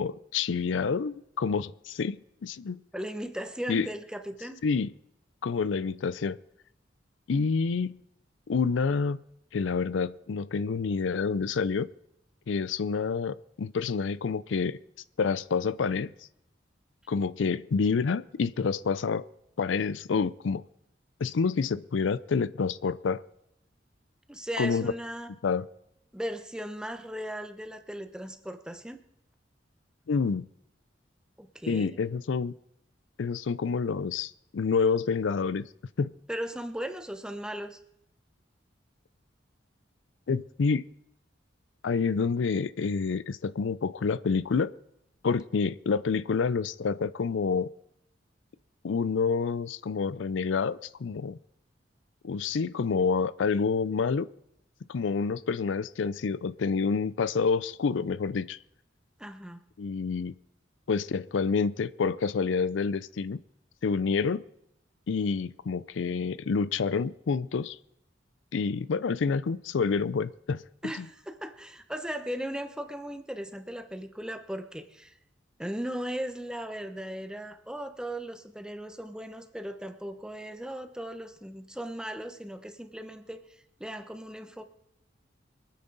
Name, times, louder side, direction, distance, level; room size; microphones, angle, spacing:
voice 1, 0.0-2.8 3.7-3.9 4.6-4.9 5.4-6.4 7.3-8.0 8.5-9.2 9.5-11.9 12.5-14.8 15.2-16.1 17.1-19.3 19.6-20.6 21.2-23.2 24.6-24.9 25.4-25.6 30.1-30.5 31.7-32.5 33.2-35.6 36.0-36.1 40.3-40.8 41.8-44.7 45.2-47.7 48.8-51.4 52.2-54.3 54.9-58.6 59.8-60.3 60.9-63.4 63.8-64.4 65.1-67.8 68.5-71.1, left 5 dB, 80° left, 0.5 m, -28 dB
voice 2, 2.9-4.6 24.3-25.3 26.1-29.0 31.4-32.0 36.3-37.8 59.2-59.6 70.8-75.1 75.6-83.4 83.8-84.6, equal, 5° right, 0.9 m, -37 dB
24.5 x 9.4 x 4.0 m
head